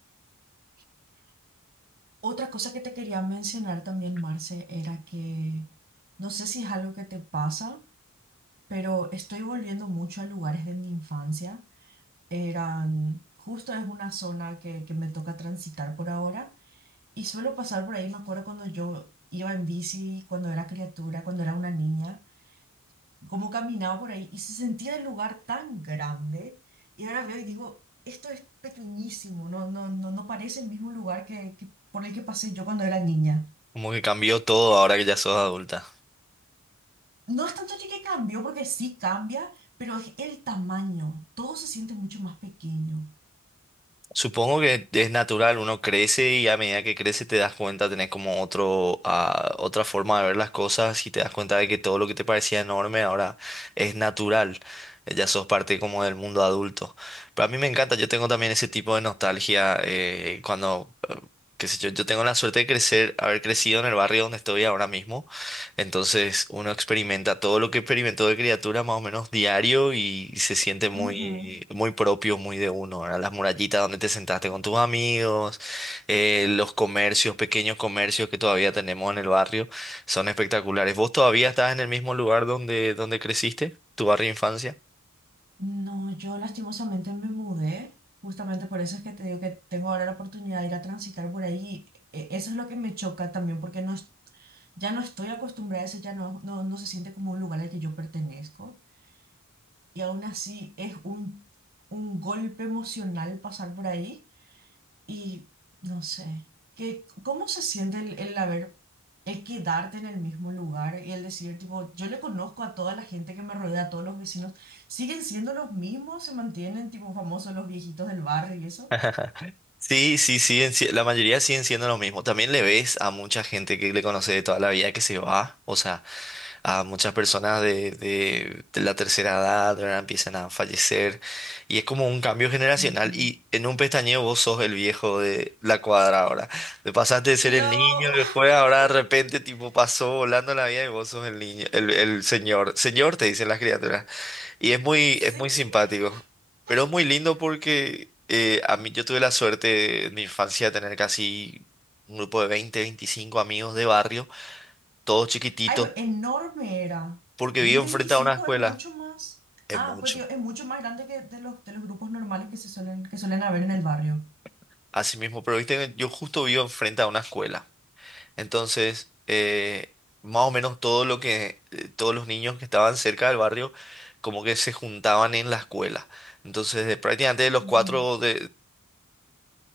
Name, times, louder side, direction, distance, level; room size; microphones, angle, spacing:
voice 1, 2.2-5.7 6.2-7.8 8.7-11.6 12.3-16.5 17.2-22.2 23.2-26.6 27.0-27.8 28.1-33.5 37.3-43.1 70.9-71.6 85.6-87.9 88.2-91.8 92.1-94.1 94.3-98.8 99.9-101.4 101.9-104.2 105.1-105.5 105.8-106.4 106.8-108.7 109.3-118.9 132.8-133.3 137.4-138.9 145.3-146.2 146.7-146.8 155.7-157.2 157.6-159.4 159.7-164.3 177.6-178.0, right 2 dB, 45° right, 1.0 m, -32 dB
voice 2, 33.8-35.9 44.1-61.2 61.6-83.7 84.0-84.7 118.9-119.5 119.8-146.2 146.7-151.6 152.1-154.7 155.1-155.9 157.4-158.7 159.7-160.1 164.9-167.6 168.0-169.9 170.2-178.5, equal, ahead, 0.4 m, -24 dB
11.0 x 4.4 x 4.4 m
head